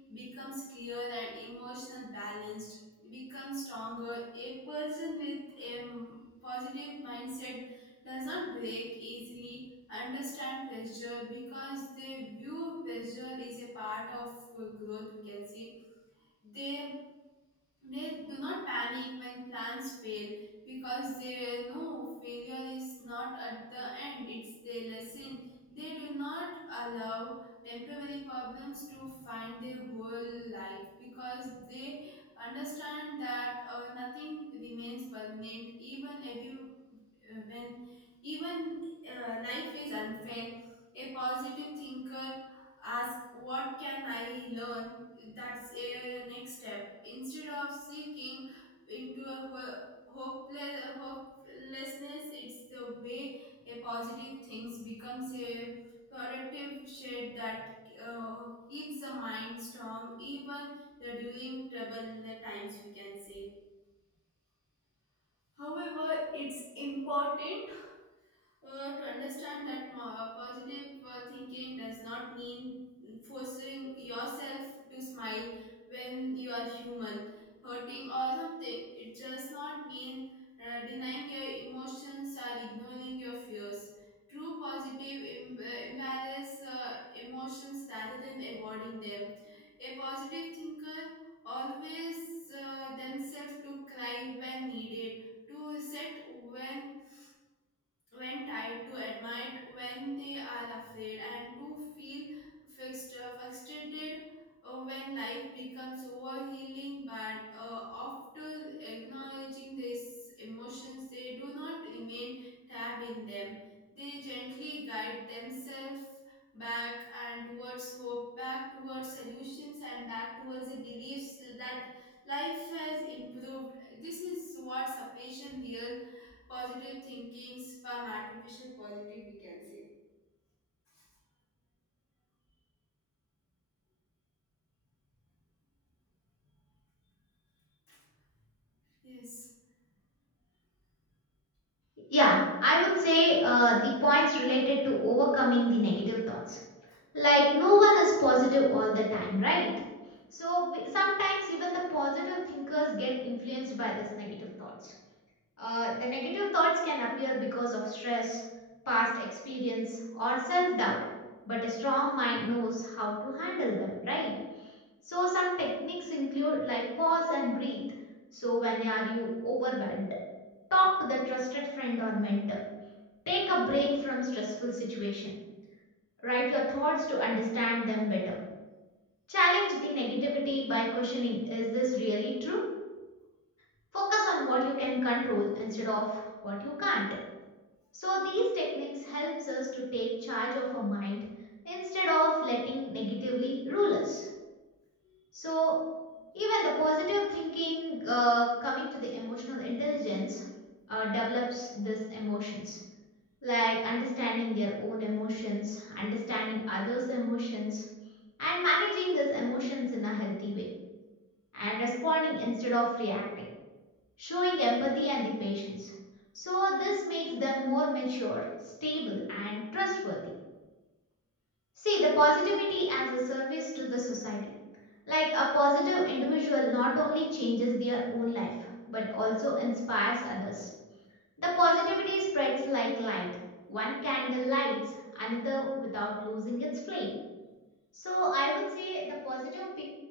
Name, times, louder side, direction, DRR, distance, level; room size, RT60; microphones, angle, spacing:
voice 1, 0.1-6.2 6.4-9.6 9.9-15.7 16.4-16.9 17.8-38.7 39.0-51.2 51.4-55.7 56.1-63.5 65.6-67.9 68.6-91.1 91.4-95.2 95.5-97.3 98.1-110.0 110.3-113.5 113.9-129.9 137.9-138.0 139.0-139.5 195.1-195.2 196.2-196.3, equal, 60° left, -12 dB, 1.5 m, -41 dB
voice 2, 142.1-146.6 147.1-149.7 150.3-154.9 155.6-158.4 158.9-161.0 161.5-164.3 165.1-167.8 168.3-170.1 170.7-172.6 173.3-175.3 176.2-178.3 179.3-182.6 183.9-187.0 187.9-191.2 191.6-194.3 195.3-195.7 196.3-200.4 200.9-202.8 203.4-207.8 208.4-210.6 211.5-213.4 214.2-215.9 216.3-218.4 218.8-220.2 221.8-224.4 225.1-230.7 231.4-233.3 233.7-234.8 235.1-237.1 237.9-239.8, equal, 85° left, -3 dB, 1.0 m, -29 dB
3.0 x 2.9 x 3.1 m, 1.1 s
head